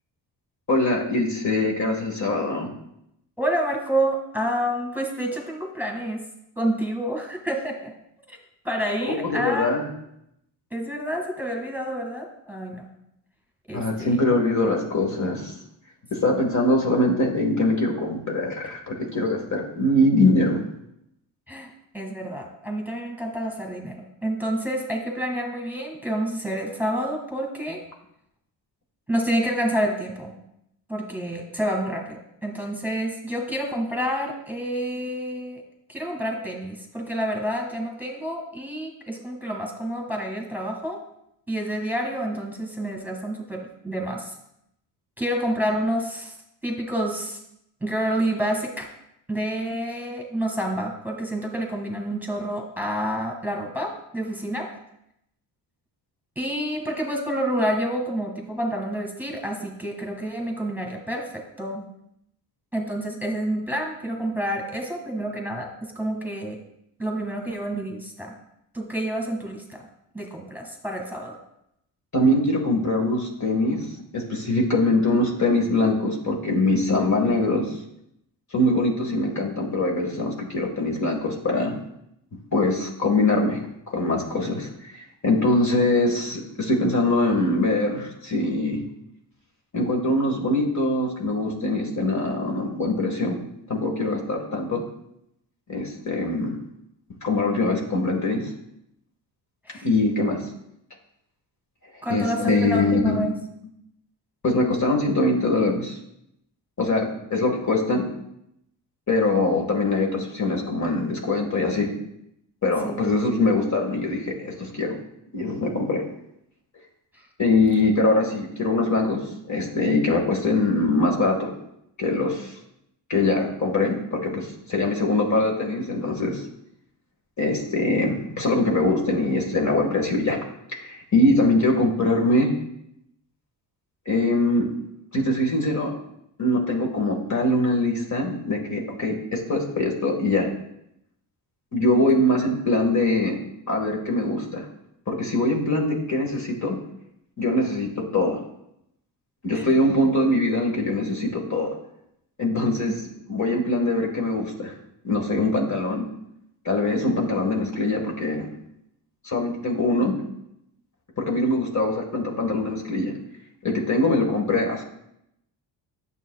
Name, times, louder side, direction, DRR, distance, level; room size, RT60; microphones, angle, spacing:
voice 1, 0.7-2.7 9.0-9.9 13.7-15.5 16.1-20.6 72.1-77.7 78.5-81.8 82.5-88.8 89.7-93.4 93.7-94.8 95.7-96.5 97.2-98.5 99.8-100.4 102.1-103.3 104.4-106.0 106.8-108.0 109.1-111.9 112.6-115.0 115.3-116.0 117.4-121.5 122.0-122.5 123.1-126.4 127.4-130.4 130.7-132.5 134.0-134.7 135.1-135.9 136.4-140.5 141.7-143.4 143.7-144.6 145.1-146.8 147.4-148.4 149.4-151.7 152.4-152.9 153.3-154.7 155.0-156.0 156.6-158.5 159.2-160.1 161.2-163.1 163.6-164.8, left 2 dB, 40° left, 0 dB, 1.7 m, -23 dB
voice 2, 3.4-6.2 6.6-7.9 8.3-8.4 8.6-9.7 10.7-12.9 13.7-14.2 16.2-16.4 21.5-27.8 29.1-30.4 30.9-35.6 35.9-41.0 41.5-44.3 45.2-46.3 46.6-47.4 47.8-48.9 49.3-54.7 56.4-61.8 62.7-66.6 67.0-68.4 68.7-69.8 70.1-71.3 85.5-85.6 99.7-99.9 102.0-103.4 112.8-113.0 117.1-117.2 117.6-117.8 141.9-142.0 149.5-149.7, right 1 dB, 5° right, 1 dB, 1.9 m, -28 dB
9.0 x 7.4 x 2.3 m, 0.78 s
cardioid pair, 75°, 45 cm